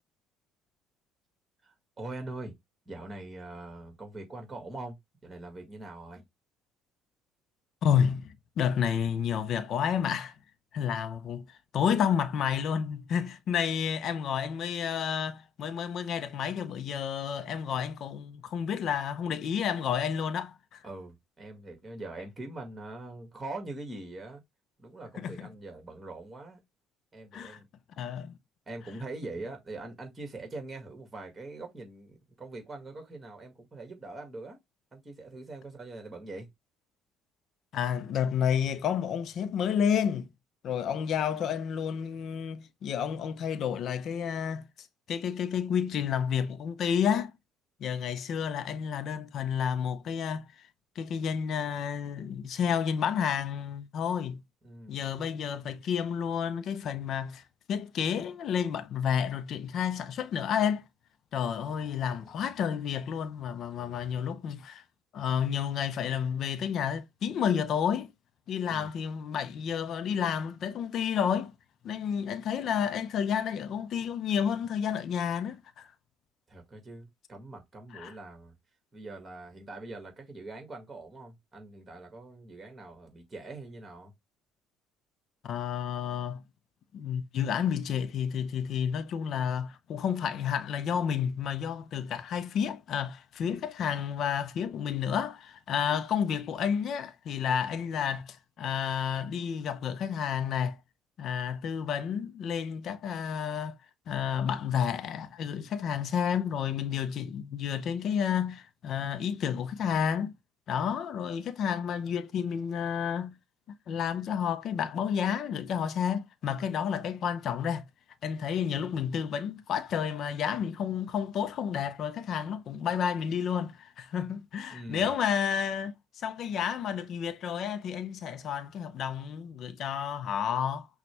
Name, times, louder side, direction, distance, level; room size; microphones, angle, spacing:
voice 1, 1.6-2.5 2.9-6.2 20.8-24.4 24.8-26.6 27.1-27.7 28.7-34.6 34.9-36.5 54.6-55.0 61.6-62.3 63.8-64.3 68.6-68.9 76.5-78.5 78.9-84.1 124.7-125.1, right 2 dB, 25° right, 1.9 m, -43 dB
voice 2, 7.8-10.3 10.7-20.8 25.2-25.5 27.3-27.6 28.0-28.3 37.7-40.3 40.6-47.3 47.8-50.5 51.0-54.4 54.9-57.4 57.7-60.8 61.3-64.8 65.1-68.1 68.5-71.5 71.8-75.9 77.9-78.1 85.4-86.4 86.9-100.8 101.2-103.7 104.1-110.3 110.7-113.3 113.9-117.8 118.2-130.9, left 8 dB, 60° left, 0.6 m, -30 dB
5.9 x 2.3 x 3.2 m
supercardioid pair, 70°, 0 cm